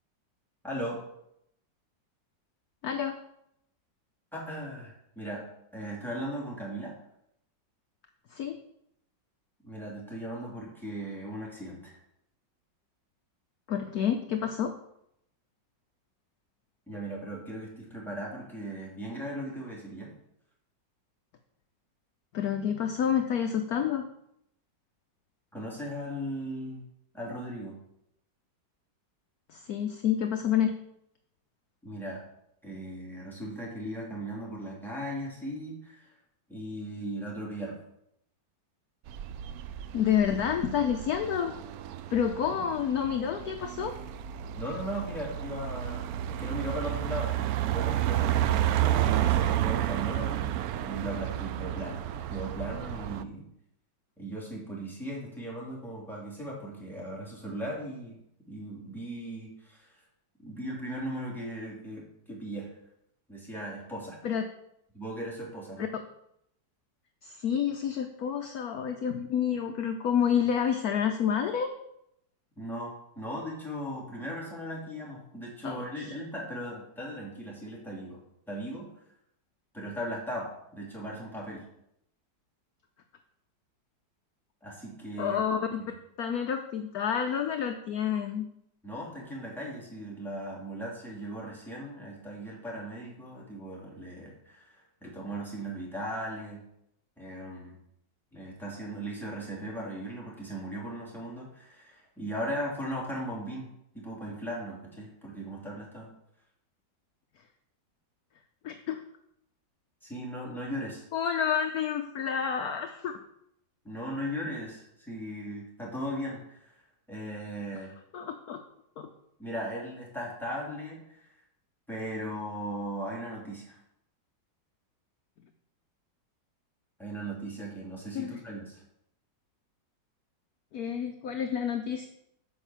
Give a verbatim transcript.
Aló. Aló, Ah, ah, mira, eh, estoy hablando con Camila. ¿sí? Mira, te estoy llamando porque hubo un accidente. ¿Por qué? ¿Qué pasó? Ya, mira, pero quiero que estés preparada porque es bien grave lo que te voy a decir ya. ¿Pero qué pasó? ¿Me estáis asustando? ¿Conoces al, al Rodrigo? Sí, sí, ¿qué pasó con él? Mira, eh, resulta que él iba caminando por la calle así y lo atropellaron. ¿De verdad me estás diciendo? ¿Pero cómo? ¿No miró? ¿Qué pasó? No, no, no, mira, iba, es que no miró para el otro lado. Miró por frente y se cayó del camión y lo aplastó, quedó plano. Quedó plano y, y yo soy policía y te estoy llamando como para que sepas porque agarré su celular y, y vi, vi el primer número que, que, que pillé. Decía esposa. Pero, Supongo que eres su esposa, ¿no? pero, sí, yo soy su esposo. Ay, Dios mío, ¿pero cómo? ¿Y le avisaron a su madre? No, no, de hecho, primera persona a la que llamo. De hecho, él, él está, pero está tranquila, sí, él está vivo. Está vivo, pero está aplastado. De hecho, parece un papel. Así que, Oh, pero está en el hospital, ¿dónde lo tienen? no, está aquí en la calle. Si la ambulancia llegó recién, está aquí el paramédico, tipo, le, le tomó los signos vitales, eh, le está haciendo, le hizo R C P para revivirlo porque se murió por unos segundos. Y ahora fueron a buscar un bombín, tipo, para inflarlo, ¿cachai? Porque como está aplastado. Sí, no, no llores. ¿Cómo lo van a inflar? No, no llores. Sí, está todo bien. Eh, mira, él está estable, pero hay una noticia. Hay una noticia que no sé si tú sabes. ¿Qué? ¿Cuál es la noticia?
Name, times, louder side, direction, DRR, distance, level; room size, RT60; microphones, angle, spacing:
voice 1, 0.6-1.0 4.3-5.5 5.7-6.9 9.6-12.0 16.9-20.1 25.5-26.8 27.1-27.7 31.8-32.2 32.6-36.1 36.5-37.8 42.5-42.6 44.6-46.0 46.3-48.5 49.0-50.5 50.8-52.0 52.3-53.5 54.2-60.0 60.4-62.7 63.3-64.2 64.9-65.9 72.6-78.2 78.5-78.9 79.7-81.7 84.6-85.4 85.9-86.0 88.8-96.6 97.2-97.8 98.3-106.1 110.0-111.0 113.8-116.7 117.1-118.0 119.4-121.3 121.9-123.8 127.0-128.8, right 1 dB, ahead, -4 dB, 3.3 m, -38 dB
voice 2, 2.8-3.2 8.3-8.6 13.7-14.7 22.3-24.1 29.5-30.8 39.9-41.5 42.1-43.9 64.2-64.5 65.8-65.9 67.2-71.7 75.6-76.1 85.2-85.8 86.2-88.4 108.6-109.0 111.1-113.2 118.1-118.6 119.0-119.1 128.1-128.4 130.7-132.1, left 8 dB, 65° left, 6 dB, 1.1 m, -29 dB
sound 1, 39.1-53.2, right 12 dB, 70° right, 0.9 m, -31 dB
9.0 x 5.6 x 7.3 m, 0.77 s
omnidirectional pair, 2.0 m